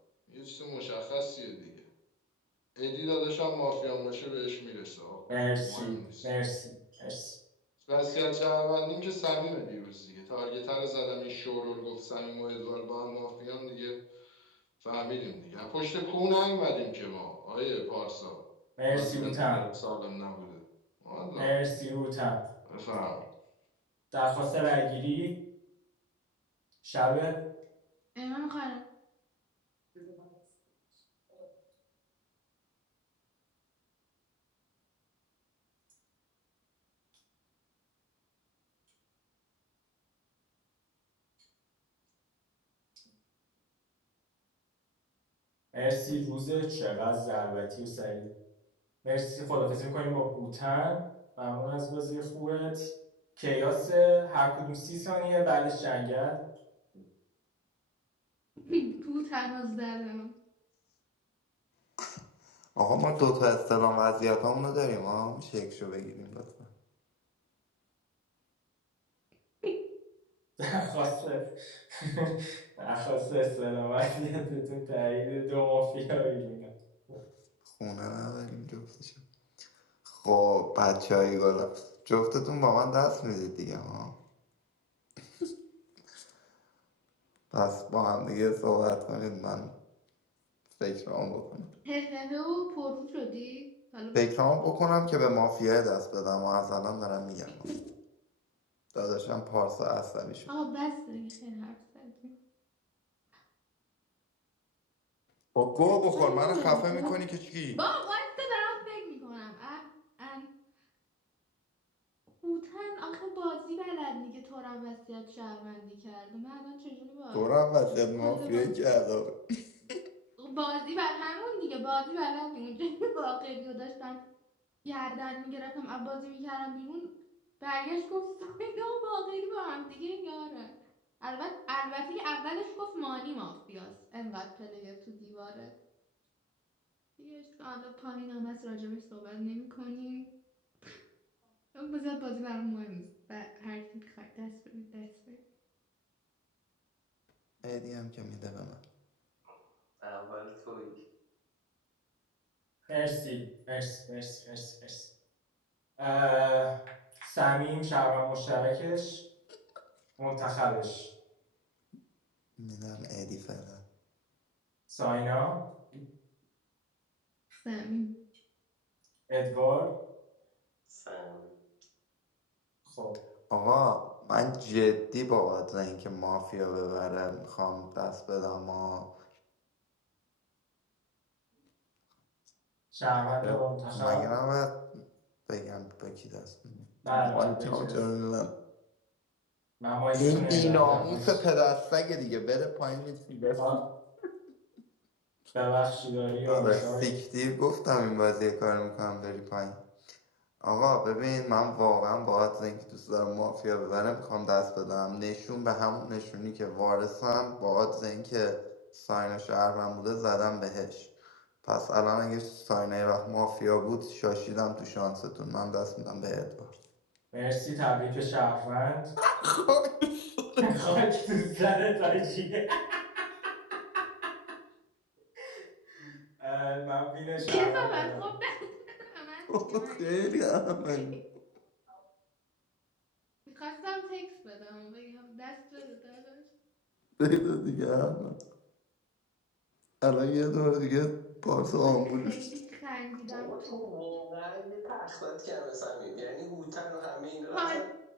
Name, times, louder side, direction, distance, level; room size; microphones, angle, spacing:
voice 1, 0.3-1.8 2.8-5.2 5.7-6.3 7.9-13.9 14.8-18.4 18.9-20.6 21.0-21.5 22.7-23.2, left 2 dB, 85° left, 0.9 m, -34 dB
voice 2, 5.3-5.9 6.2-6.7 7.0-7.3 18.8-19.6 21.4-22.3 24.1-25.3 26.8-27.3 29.9-30.1 45.7-48.2 49.0-51.0 51.4-52.9 53.4-56.4 70.6-76.7 77.1-77.2 152.9-153.4 153.7-155.1 156.0-156.8 157.2-159.2 160.2-161.1 164.9-165.6 169.3-169.8 173.0-173.1 182.9-184.2 187.0-187.9 189.8-191.3 193.6-193.7 195.5-197.1 217.3-219.0 220.6-222.8 225.3-228.2, equal, 40° right, 1.7 m, -30 dB
voice 3, 28.2-28.8 58.6-60.4 69.6-69.7 91.8-94.3 100.5-102.3 106.1-107.1 107.7-109.9 110.2-110.5 112.4-117.5 117.9-118.7 120.4-124.2 124.8-127.1 127.6-130.7 131.2-135.7 137.2-140.3 140.8-141.0 141.7-143.0 143.3-143.8 144.2-145.4 167.6-168.1 227.5-228.6 228.9-230.3 230.9-231.0 233.6-236.4 241.7-242.0 242.2-243.9 247.5-247.8, right 1 dB, 10° right, 0.6 m, -37 dB
voice 4, 62.8-66.4 77.8-79.1 79.6-79.7 80.1-81.7 82.1-84.1 85.4-85.5 86.1-86.2 87.5-89.7 90.8-91.7 94.1-97.6 98.9-100.4 105.6-107.3 107.5-107.7 117.3-119.6 119.9-120.0 147.6-148.7 162.6-163.8 173.5-174.0 174.3-179.0 183.4-183.6 183.9-184.7 184.9-185.0 185.5-186.7 187.1-188.5 190.1-193.6 194.2-194.3 196.5-199.8 200.6-208.5 208.9-211.0 211.7-216.7 219.2-220.3 229.5-231.1 237.2-238.3 240.0-241.1 241.4-242.4, left 4 dB, 50° left, 0.3 m, -29 dB
voice 5, 150.0-150.9 170.9-171.6 243.3-247.8, right 1 dB, 75° right, 1.6 m, -40 dB
4.8 x 3.8 x 2.5 m
head